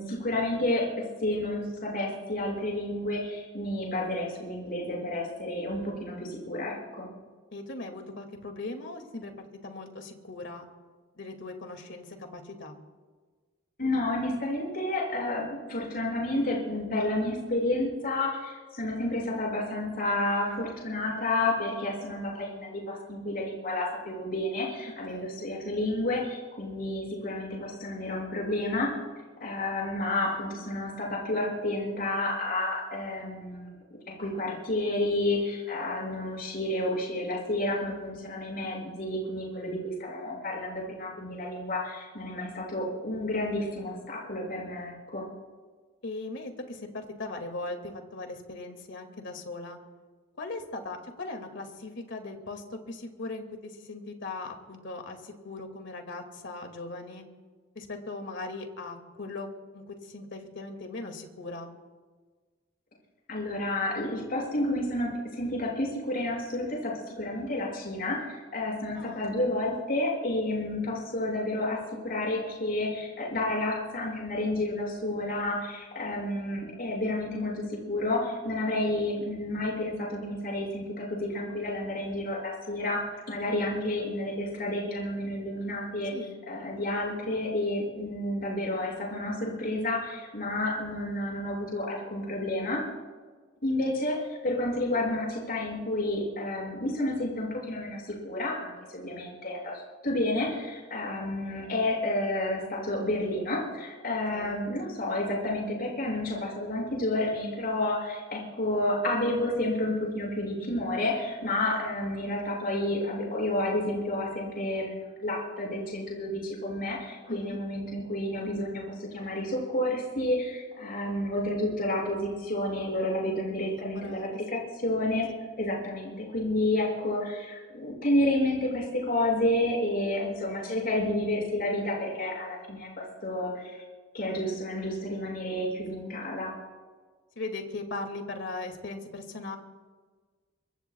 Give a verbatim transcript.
Sicuramente se non sapessi altre lingue mi baserei sull'inglese per essere un pochino più sicura, ecco. E tu hai mai avuto qualche problema o sei sempre partita molto sicura delle tue conoscenze e capacità? No, onestamente, ehm, fortunatamente, mhmm, per la mia esperienza sono sempre stata abbastanza fortunata perché sono andata in dei posti in cui la lingua la sapevo bene, avendo Okay. studiato lingue, quindi sicuramente questo non era un problema, ehm, ma appunto sono stata più attenta a, ehm, ecco, i quartieri, a non uscire o uscire la sera, come funzionano i mezzi, quindi quello di cui stavamo parlando prima, quindi la lingua non è mai stato un grandissimo ostacolo per me, ecco. E mi hai detto che sei partita varie volte, hai fatto varie esperienze anche da sola. Qual è stata cioè qual è una classifica del posto più sicuro in cui ti sei sentita appunto al sicuro come ragazza giovane, rispetto magari a quello in cui ti senta effettivamente meno sicura? Allora, il il posto in cui mi sono p sentita più sicura in assoluto è stato sicuramente la Cina. Ehm, sono stata Ah, due volte e, mhmm, posso davvero assicurare che, ehm, da ragazza anche andare in giro da sola, ehm, è veramente molto sicuro. Non avrei, mhmm, mai pensato che mi sarei sentita così tranquilla ad andare in giro la sera, magari okay. anche in delle strade che erano meno illuminate, Sì. ehm, di altre e, mhmm, davvero è stata una sorpresa, ma non non ho avuto alcun problema. Invece, per quanto riguarda una città in cui, ehm, mi sono sentita un pochino meno sicura, anche se ovviamente è andato tutto bene, ehm, è, ehm, stato Berlino. Okay. Ehm, non so esattamente perché, non ci ho passato tanti giorni, però ecco, avevo sempre un pochino più di timore, ma, ehm, in realtà poi ave ho io ad esempio ho sempre, mhmm, l'app del centododici con me, quindi nel Mh-mh. momento in cui ne ho bisogno posso chiamare i soccorsi. Ehm, oltretutto la posizione loro la vedono direttamente Temporale, sì. dall'applicazione Sì. esattamente. Quindi ecco, mhmm, tenere in mente queste cose e insomma cercare di viversi la vita perché alla fine è questo che è giusto, non è giusto rimanere chiusi in casa. Si vede che parli per esperienze persona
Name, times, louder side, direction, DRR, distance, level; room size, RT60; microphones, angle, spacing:
voice 1, 0.0-7.1 13.8-28.9 29.4-33.7 34.2-45.2 63.3-86.1 86.5-92.8 93.6-99.7 100.0-125.3 125.6-133.8 134.1-136.5, left 1 dB, 50° left, -3 dB, 6.6 m, -30 dB
voice 2, 7.5-10.7 11.2-12.8 25.1-25.4 46.0-49.8 50.4-57.2 57.7-59.5 59.7-61.7 68.9-69.3 86.1-86.4 104.3-104.6 117.3-117.6 123.8-124.4 137.4-139.6, left 2 dB, 65° left, 5 dB, 2.3 m, -39 dB
25.5 x 24.0 x 2.3 m, 1.4 s
head